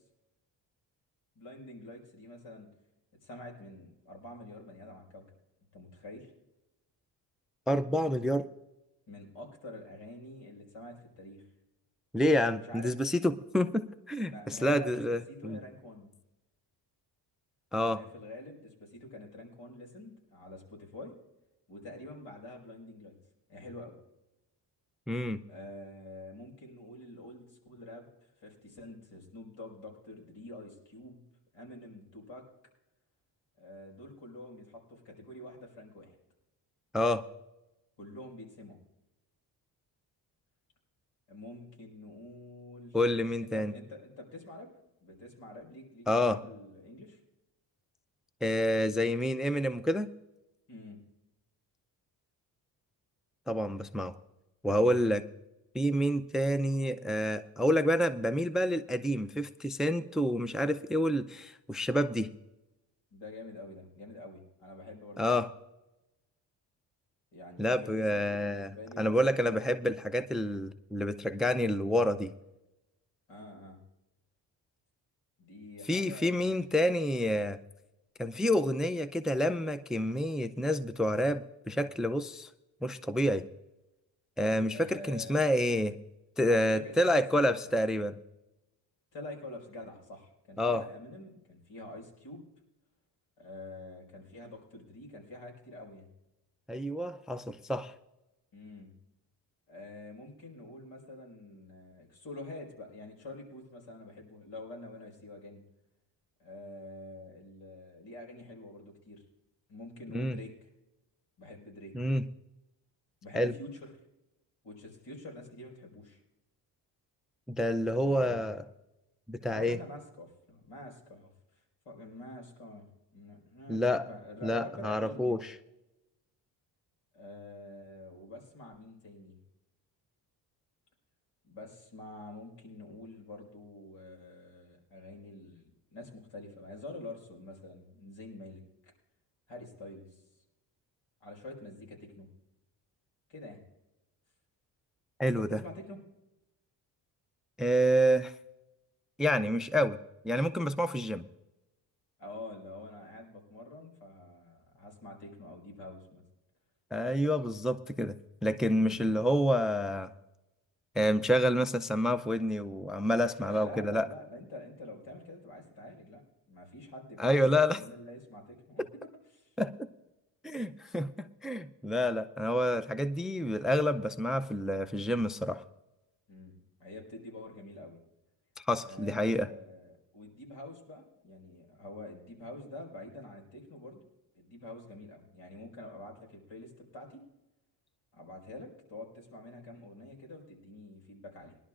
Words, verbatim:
بلايندنج لايتس دي مثلا اتسمعت من أربعة مليار بني ادم على الكوكب، انت متخيل؟ أربعة مليار؟ من اكتر الاغاني اللي اتسمعت في التاريخ. ليه يا مش عم عارف. ديسباسيتو؟ لا بس لا د... ديسباسيتو هي رانك واحد، يعني في اه الغالب ديسباسيتو كانت رانك واحد ليسند على سبوتيفاي، وتقريبا بعدها بلايندنج لايتس، هي حلوه قوي. امم آه ممكن نقول الاولد سكول راب، خمسين سنت، سنوب دوج، دكتور دري، ايس كيوب، امينيم، توباك، آه دول كلهم يتحطوا في كاتيجوري واحده في رانك واحد، اه كلهم بيتسمعوا. ممكن نقول قول لي مين انت تاني. انت انت بتسمع راب، بتسمع راب ليك ليك في الراب اه, الانجليش؟ آه زي مين؟ امينيم وكده. امم طبعا بسمعه. وهقول لك في مين تاني. آه اقول لك بقى انا بميل بقى للقديم، خمسين سنت ومش عارف ايه وال... والشباب دي. ده جامد قوي، ده جامد قوي، انا بحب برضه الناس دي. اه لا ب... يعني خمسين سنت آه بالنسبه انا بقول لك لي. انا بحب الحاجات ال- اللي بترجعني لورا دي. اه اه دي في في حاجه. مين تاني؟ آه كان في اغنية كده لما كمية ناس بتوع راب بشكل بص مش طبيعي. آه مش فاكر كان اسمها آه ايه. ت- آه، فاكر طلع كان كولابس تقريبا. تلاقي كولابس، جدع صح، كان فيها اه امينيم، كان فيها ايس كيوب، آه كان فيها دكتور دري، كان فيها حاجات كتير قوي يعني. ايوه حصل صح. امم آه ممكن نقول مثلا آه، سولوهات بقى، يعني تشارلي بوث مثلا انا بحبه لو غنى وين اي سي يو اجين. آه ال- ليه اغاني حلوه برضو كتير. ممكن نقول امم دريك، بحب دريك. امم بحب حلو. فيوتشر، which is فيوتشر ناس كتير ما بتحبوش. ده اللي هو آه بتاع غنى ايه؟ ماسك اوف، ماسك اوف، fucking mask off. لا لا الرابر قديم يعني. معرفوش. آه وبسمع مين تاني؟ بسمع ممكن نقول برضو آه اغاني ال- ناس مختلفه يعني زارا لارسون مثلا، زين مالك، هاري ستايلز، على شويه مزيكا تكنو كده يعني. حلو ده. بتسمع تكنو؟ آه يعني مش قوي، يعني ممكن بسمعه في الجيم. اه لو انا قاعد بتمرن فهسمع تكنو او ديب هاوس مثلا. ايوه بالظبط كده، لكن مش اللي هو آه، مشغل مثلا سماعه في ودني وعمال اسمع بقى لا وكده، لا لا. لا، ده انت انت لو بتعمل كده تبقى عايز تتعالج، لا ما فيش حد ايوه بيعمل لا لا. قدام الله يسمع تكنو. لا لا، انا هو الحاجات دي بالاغلب بسمعها في ال- في الجيم الصراحه. مم. هي بتدي باور جميل قوي. حصل دي حقيقه. آه والديب هاوس بقى، يعني هو الديب هاوس ده بعيدا عن التكنو برضو، الديب هاوس جميل قوي، يعني ممكن ابقى ابعت لك البلاي ليست بتاعتي، ابعتها لك تقعد تسمع منها كام اغنيه كده وتديني فيدباك عليها.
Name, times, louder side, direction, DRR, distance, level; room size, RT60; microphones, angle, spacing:
voice 1, 1.4-2.7 3.2-5.2 5.7-6.3 9.1-11.5 12.6-12.9 14.3-16.1 17.9-21.2 21.7-23.2 23.5-24.0 25.5-31.2 31.5-32.5 33.6-36.2 38.0-38.8 41.3-43.0 43.4-44.7 45.0-47.2 50.7-51.0 63.1-65.4 67.3-69.6 73.3-73.8 75.4-76.7 84.7-85.6 86.5-87.5 89.1-92.5 93.4-96.1 98.5-98.9 99.7-105.6 106.4-109.2 109.7-110.7 111.4-112.0 113.2-113.9 114.6-116.2 118.0-118.5 119.4-125.4 127.1-129.4 131.4-138.9 139.5-140.2 141.2-142.3 143.3-143.6 145.2-146.0 152.2-156.2 158.8-159.2 163.5-166.2 166.5-168.9 169.3-169.6 176.3-178.0 178.8-184.0 184.3-187.2 188.1-191.6, left 2 dB, 80° left, 1 dB, 5.3 m, -47 dB
voice 2, 7.7-8.4 12.1-15.6 17.7-18.0 25.1-25.4 36.9-37.2 42.9-43.7 46.1-46.4 48.4-50.1 53.5-54.1 54.6-55.2 55.7-62.3 65.2-65.5 67.6-68.7 69.0-72.3 75.9-77.6 78.2-82.5 82.8-83.5 84.4-86.0 86.4-88.2 90.6-90.8 96.7-97.9 110.1-110.4 111.9-112.2 113.3-113.5 117.5-118.6 119.3-119.8 123.7-124.0 124.4-125.6 145.2-145.6 147.6-148.3 149.2-150.0 150.2-151.2 156.9-158.2 158.4-160.1 161.0-164.1 167.2-167.8 169.6-169.7 170.4-175.6 178.7-179.5, equal, ahead, 12 dB, 0.4 m, -28 dB
22.5 x 11.5 x 2.5 m, 0.93 s
cardioid pair, 100°, 44 cm